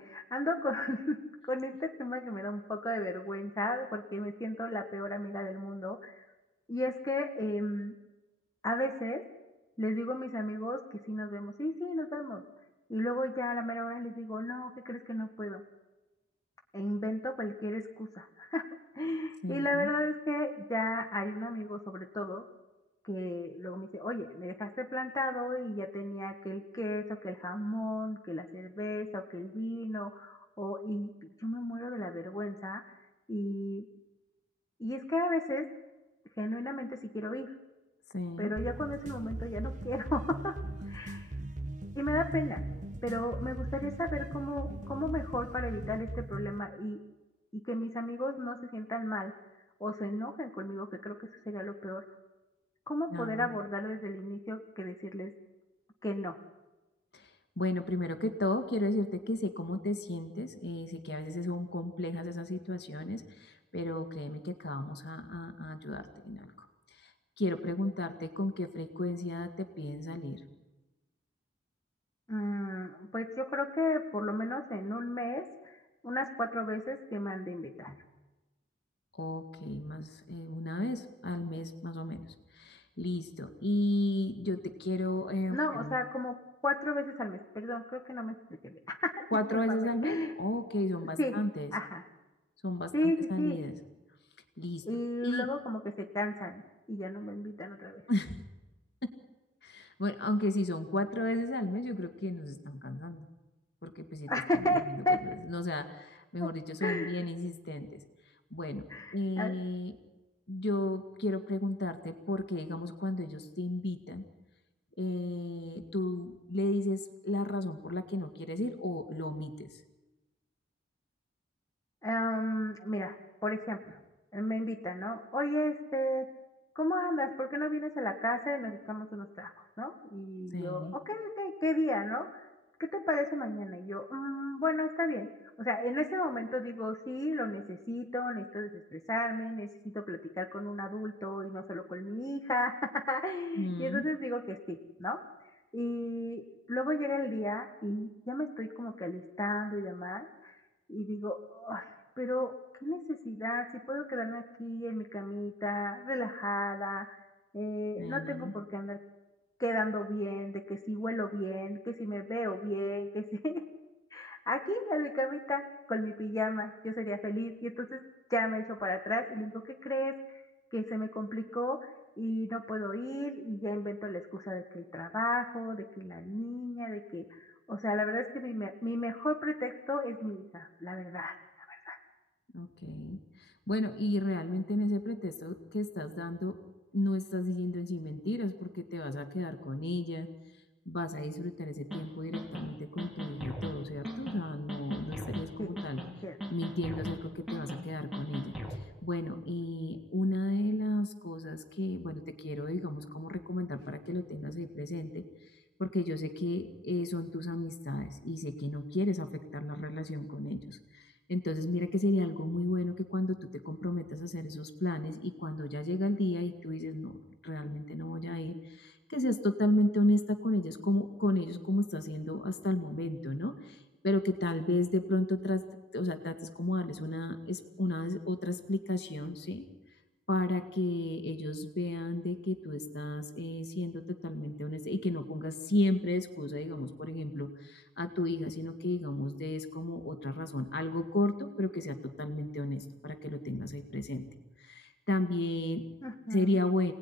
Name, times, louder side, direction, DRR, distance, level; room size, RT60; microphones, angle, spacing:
voice 1, 0.0-6.1 6.7-7.9 8.6-9.2 9.8-10.8 11.1-12.4 12.9-15.6 16.7-18.7 18.9-22.4 23.0-31.1 31.4-32.8 33.3-33.8 34.8-35.7 36.4-37.5 38.4-40.5 40.9-41.3 41.9-42.6 43.0-47.0 47.5-49.3 49.8-51.1 51.4-52.0 52.9-55.3 56.0-56.4 72.3-75.4 76.0-78.0 85.5-86.4 86.6-88.3 88.6-89.1 89.5-90.3 91.2-91.3 91.7-92.0 92.9-93.6 94.8-96.6 96.9-98.0 104.3-105.2 106.4-106.5 106.8-107.2 108.9-109.6 122.0-123.1 123.4-124.0 124.3-126.2 126.7-129.5 129.8-132.3 132.8-135.3 135.6-145.2 145.7-146.4 146.7-150.6 150.9-152.5 152.8-157.1 157.5-159.0 159.6-163.6 164.1-168.0 168.3-170.1 170.7-171.9 172.2-181.3 181.7-182.0 195.6-195.7 196.2-196.4 246.0-246.6, left 1 dB, 20° left, 3 dB, 1.7 m, -34 dB
voice 2, 19.4-19.9 38.1-38.5 53.1-53.5 57.1-57.3 57.6-66.7 67.4-70.4 79.1-82.2 82.6-86.0 89.3-91.7 92.6-93.7 94.6-94.8 95.2-95.5 98.1-98.4 99.6-103.3 103.8-104.3 104.5-105.2 105.5-108.0 108.5-108.8 109.1-109.9 110.5-114.2 115.0-119.7 130.5-130.9 143.6-144.1 158.0-158.5 182.5-183.2 183.7-186.6 186.9-190.3 190.9-196.0 196.5-198.5 199.0-205.2 205.8-211.0 211.3-213.4 213.7-217.2 217.4-223.8 224.0-225.6 225.9-229.6 230.3-244.2 244.6-245.8 246.3-246.9, left 1 dB, 60° left, 7 dB, 2.1 m, -33 dB
sound 1, 38.6-46.6, right 2 dB, 40° right, 1.0 m, -39 dB
sound 2, 191.9-192.0 192.3-192.7 193.0-193.7 194.0-194.4 194.7-195.4 195.8-196.1 196.4-197.2 197.5-197.8 198.1-198.8, equal, ahead, 4.5 m, -38 dB
27.0 x 18.5 x 10.0 m, 1.1 s
head